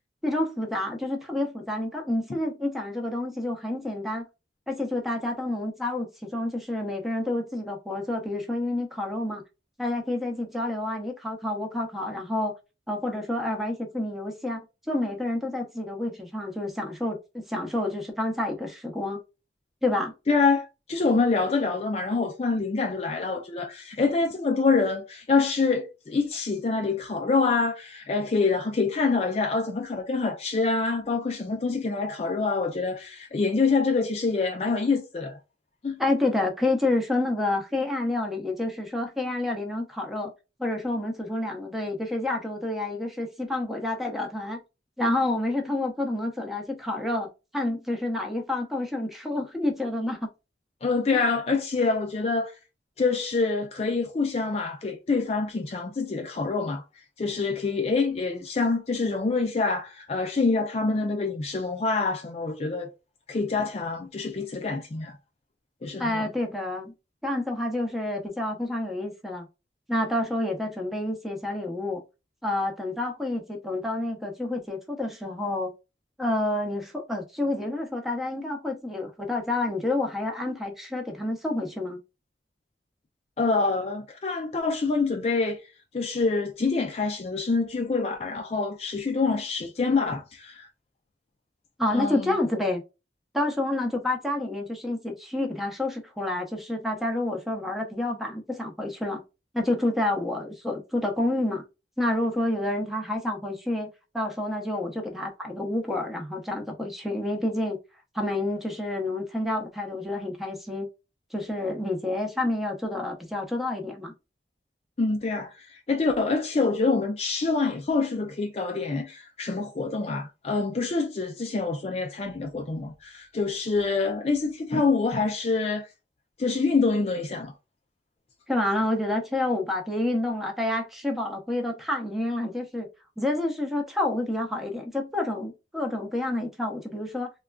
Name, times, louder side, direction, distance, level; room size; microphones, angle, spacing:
voice 1, 0.2-4.3 4.7-9.4 9.8-12.5 12.9-19.2 19.8-20.1 36.0-40.3 40.6-44.6 45.0-47.3 47.5-50.3 51.1-51.3 66.0-66.9 67.2-69.5 69.9-72.0 72.4-75.7 76.2-82.0 91.8-92.8 93.3-99.2 99.5-101.6 102.0-103.9 104.1-107.8 108.1-110.9 111.3-114.1 128.5-132.9 133.2-137.3, left 1 dB, ahead, 0.6 m, -29 dB
voice 2, 20.3-35.4 35.8-36.0 50.8-52.5 53.0-56.8 57.2-62.9 63.3-65.2 65.8-66.3 83.4-85.6 85.9-90.7 91.9-92.4 115.0-125.9 126.4-127.5, left 4 dB, 35° left, 0.4 m, -26 dB
3.5 x 2.2 x 2.2 m
head